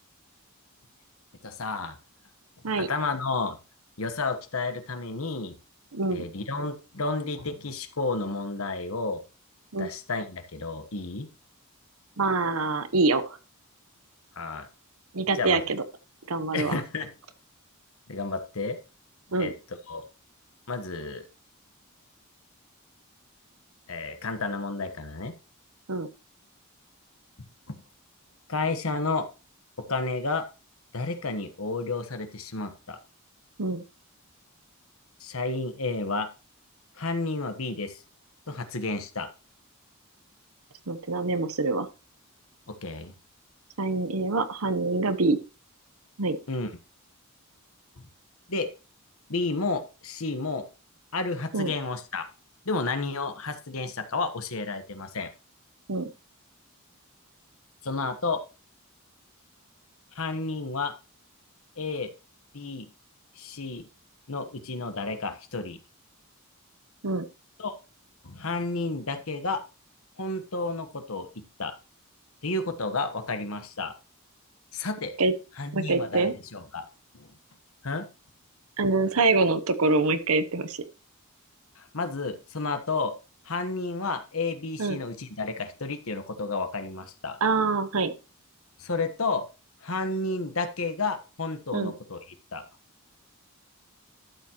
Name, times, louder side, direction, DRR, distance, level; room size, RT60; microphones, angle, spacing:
voice 1, 1.4-2.0 2.8-3.6 4.0-5.6 6.1-9.2 9.8-11.3 14.4-14.7 15.3-15.6 16.5-17.1 18.1-18.8 19.4-19.5 19.9-20.0 20.7-21.3 23.9-25.4 27.7-27.8 28.5-29.3 29.8-30.5 30.9-33.0 35.2-36.3 37.0-38.0 38.5-39.3 42.7-43.1 46.5-46.7 48.5-48.7 49.3-50.7 51.1-52.3 52.6-55.3 57.8-58.4 60.1-60.9 61.8-62.1 62.5-62.9 63.4-63.9 64.3-65.8 67.6-67.7 68.2-69.6 70.2-71.8 72.4-73.9 74.7-75.1 75.6-76.9 77.1-77.3 77.8-78.1 81.8-83.1 83.4-87.4 88.8-89.5 89.8-92.2 92.5-92.6, left 3 dB, 75° left, 8 dB, 1.3 m, -31 dB
voice 2, 5.9-6.2 9.7-9.9 12.2-13.2 15.1-15.8 16.3-16.8 19.3-19.5 25.9-26.1 33.6-33.8 40.9-41.9 43.8-45.4 46.2-46.4 51.5-51.7 55.9-56.1 67.0-67.2 75.2-75.3 75.7-76.3 78.8-80.8 84.8-85.0 87.4-88.1 91.7-91.9, right 3 dB, 80° right, 11 dB, 1.0 m, -25 dB
12.0 x 7.3 x 3.0 m, 0.30 s
head